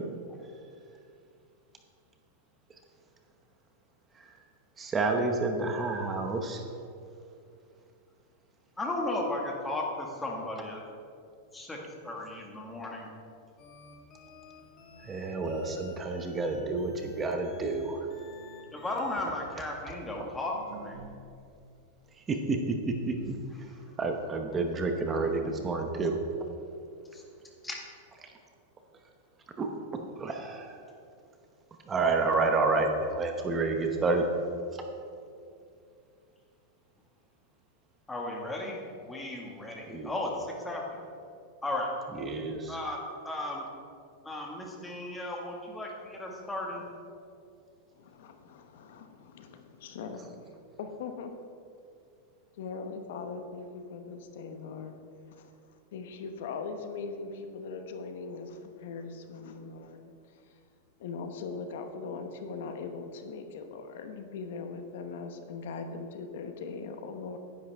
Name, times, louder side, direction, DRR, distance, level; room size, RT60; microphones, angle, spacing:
voice 1, 4.8-6.6 15.0-18.1 19.3-20.0 22.2-23.7 24.0-26.1 28.2-28.3 29.6-30.8 31.9-34.3 34.7-34.8 39.9-40.1 42.1-42.8, right 3 dB, 20° right, 4 dB, 0.9 m, -30 dB
voice 2, 8.8-10.8 11.5-11.8 12.0-13.1 18.7-21.0 27.1-27.2 27.6-27.8 38.1-41.0 41.6-41.9 42.7-43.6 44.2-46.9, left 2 dB, 10° left, -1 dB, 1.7 m, -35 dB
sound 1, 13.6-19.3, left 2 dB, 35° left, 2.3 m, -52 dB
sound 2, 20.3-21.5 21.8-21.9 22.5-22.6 22.9-23.6 24.3-24.4 24.7-24.8 25.1-25.4 26.2-26.3 26.6-26.7 27.3-27.4 27.6-27.7, right 3 dB, 90° right, 1.2 m, -50 dB
voice 3, 47.9-50.5 50.8-51.3 52.6-55.0 55.3-55.5 55.9-60.4 61.0-67.4, left 4 dB, 70° left, 6 dB, 0.9 m, -40 dB
10.5 x 10.0 x 3.5 m, 2.4 s
supercardioid pair, 140°, 0 cm